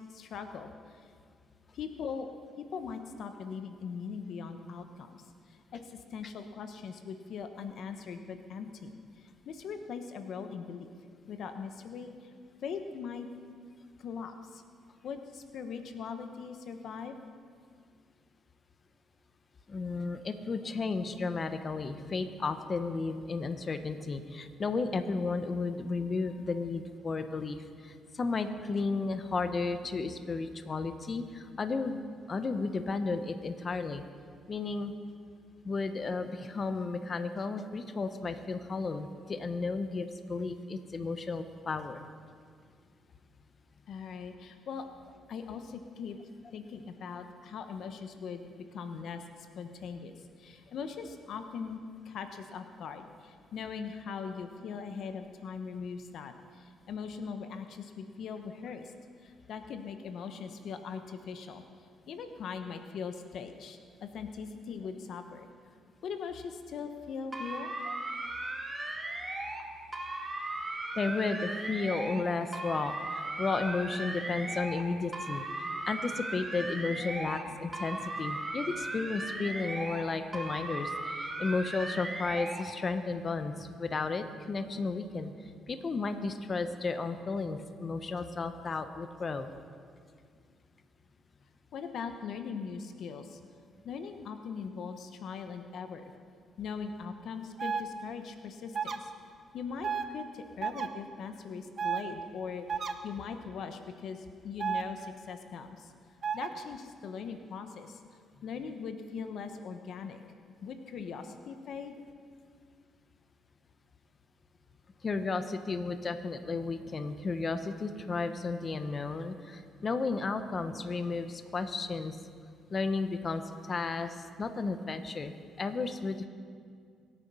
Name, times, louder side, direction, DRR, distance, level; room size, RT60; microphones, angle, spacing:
voice 1, 0.1-1.1 1.7-2.3 2.6-5.2 5.5-10.9 11.3-12.3 12.6-13.3 14.0-14.6 15.0-17.2 43.9-44.9 45.3-46.2 46.5-49.2 49.6-51.8 52.0-58.9 59.2-61.6 62.1-65.5 66.0-67.7 91.7-93.4 93.8-96.0 96.6-99.1 99.5-105.9 106.3-108.0 108.4-110.2 110.6-112.0, left 6 dB, 70° left, 7 dB, 1.1 m, -41 dB
voice 2, 19.7-32.0 32.3-34.0 34.5-34.9 35.6-42.0 67.9-68.0 70.9-75.4 75.9-85.3 85.7-89.5 115.0-122.2 122.7-125.3 125.6-126.3, left 4 dB, 40° left, 9 dB, 1.0 m, -33 dB
sound 1, 67.3-69.6 69.9-72.2 72.5-74.8 75.1-77.5 77.7-80.1 80.3-82.7, right 2 dB, 15° right, 2.1 m, -37 dB
sound 2, 97.6-97.8 98.7-99.0 99.8-100.1 100.6-100.9 101.8-102.0 102.7-102.9 104.6-104.8 106.2-106.5, right 6 dB, 50° right, 1.1 m, -32 dB
23.0 x 9.1 x 5.6 m, 2.2 s
cardioid pair, 90°, 0 cm